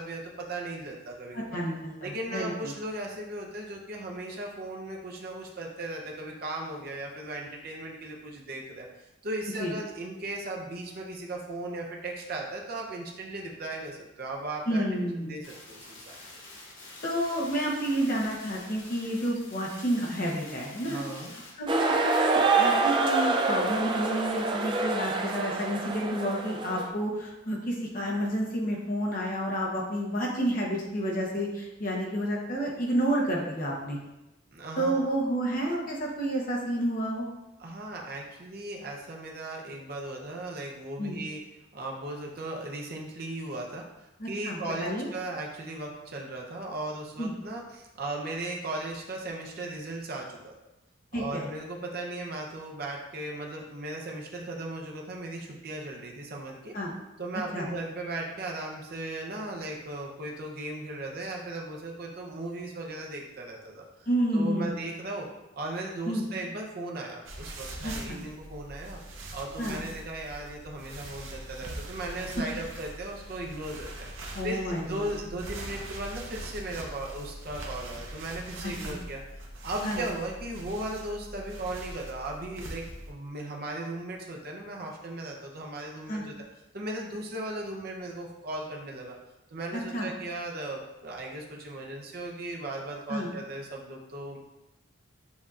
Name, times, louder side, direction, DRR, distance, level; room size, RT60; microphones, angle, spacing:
voice 1, 0.0-1.6 2.0-8.9 9.2-16.2 20.8-21.3 34.5-35.0 37.6-41.4 41.7-50.5 51.1-56.7 57.2-63.8 64.3-65.3 65.6-69.0 69.3-74.1 74.4-79.2 79.6-86.3 86.7-89.2 89.5-94.4, right 2 dB, 50° right, -1 dB, 0.7 m, -37 dB
voice 2, 1.3-2.7 9.6-9.7 14.7-15.3 17.0-21.0 21.6-34.0 34.8-37.2 41.0-41.2 44.2-45.1 47.2-47.3 51.1-51.5 56.7-56.9 57.3-57.7 64.1-64.7 66.1-66.2 67.8-68.2 69.6-69.8 74.3-75.1 78.6-78.7 79.8-80.0 86.1-86.3 89.7-90.1 93.1-93.3, equal, 45° left, -2 dB, 0.9 m, -30 dB
phone data loop, 15.4-21.5, left 2 dB, 85° left, 1.1 m, -47 dB
sound 1, 21.7-26.9, right 4 dB, 25° right, 0.3 m, -26 dB
sound 2, 67.2-83.1, right 1 dB, 85° right, 0.7 m, -42 dB
7.0 x 2.7 x 2.4 m, 0.98 s
head